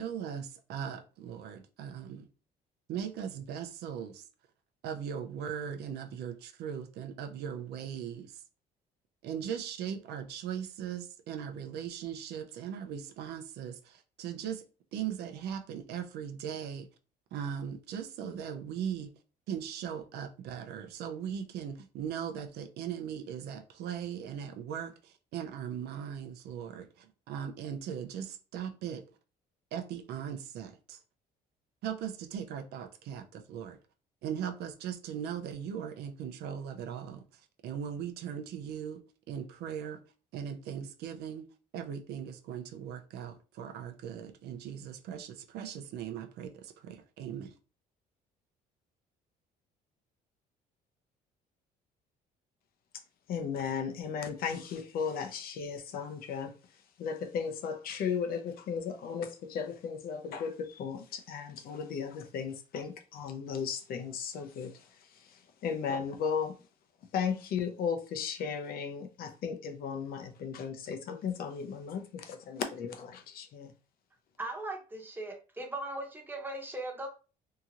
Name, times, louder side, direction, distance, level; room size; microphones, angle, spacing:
voice 1, 0.0-2.3 2.9-4.2 4.8-8.4 9.2-14.6 14.9-16.9 17.3-19.1 19.5-29.0 29.7-31.0 31.8-33.8 34.2-37.3 37.6-39.0 39.3-40.0 40.3-41.5 41.7-47.5, right 8 dB, 75° right, 0.5 m, -39 dB
voice 2, 53.3-56.5 57.0-64.7 65.6-66.5 67.1-73.7, left 6 dB, 60° left, 0.6 m, -35 dB
voice 3, 74.4-77.1, right 2 dB, 10° right, 0.9 m, -39 dB
2.8 x 2.4 x 2.8 m
cardioid pair, 110°, 17 cm